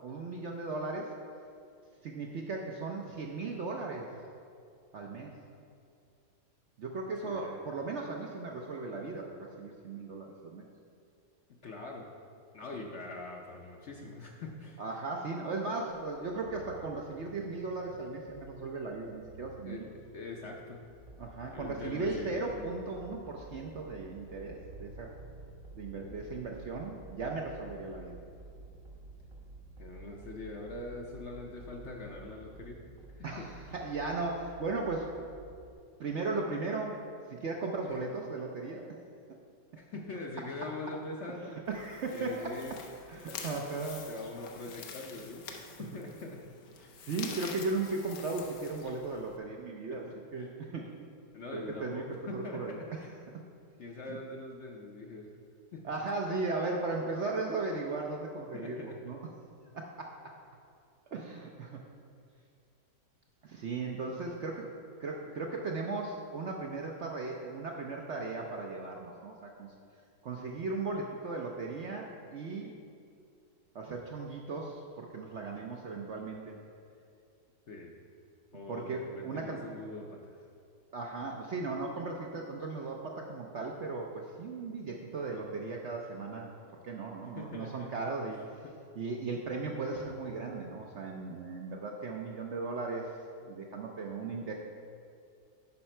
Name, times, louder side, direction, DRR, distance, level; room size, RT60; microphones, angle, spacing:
voice 1, 0.0-1.1 2.0-4.1 4.9-5.3 6.8-10.7 14.8-19.8 21.2-25.1 25.7-28.2 33.2-35.1 36.0-37.0 37.3-38.8 41.3-42.5 43.1-44.0 47.0-50.9 51.5-52.1 52.3-53.0 54.1-54.2 55.8-59.2 59.7-60.3 61.1-61.8 63.4-64.7 65.0-69.7 70.2-72.7 73.7-76.6 78.7-79.7 80.9-88.4 89.0-93.2 93.4-94.6, right 3 dB, 60° right, 0 dB, 0.7 m, -37 dB
voice 2, 7.2-7.6 11.6-12.1 12.5-14.8 19.6-19.8 20.1-20.8 21.5-22.7 29.8-32.8 33.1-33.4 37.8-38.0 39.8-41.6 42.1-42.8 44.1-45.4 45.8-46.4 46.8-47.0 49.8-50.5 50.8-50.9 51.3-53.1 53.8-55.3 55.7-55.8 58.5-59.1 77.7-77.9 78.5-80.5 87.4-87.9 88.6-88.7, left 2 dB, 55° left, 0 dB, 0.8 m, -43 dB
sound 1, 15.9-26.5, right 2 dB, 80° right, 2.9 m, -55 dB
sound 2, 21.1-35.7, right 2 dB, 40° right, 1.0 m, -51 dB
sound 3, 41.7-49.4, left 6 dB, 85° left, 1.5 m, -47 dB
10.0 x 5.6 x 4.3 m, 2.4 s
omnidirectional pair, 1.8 m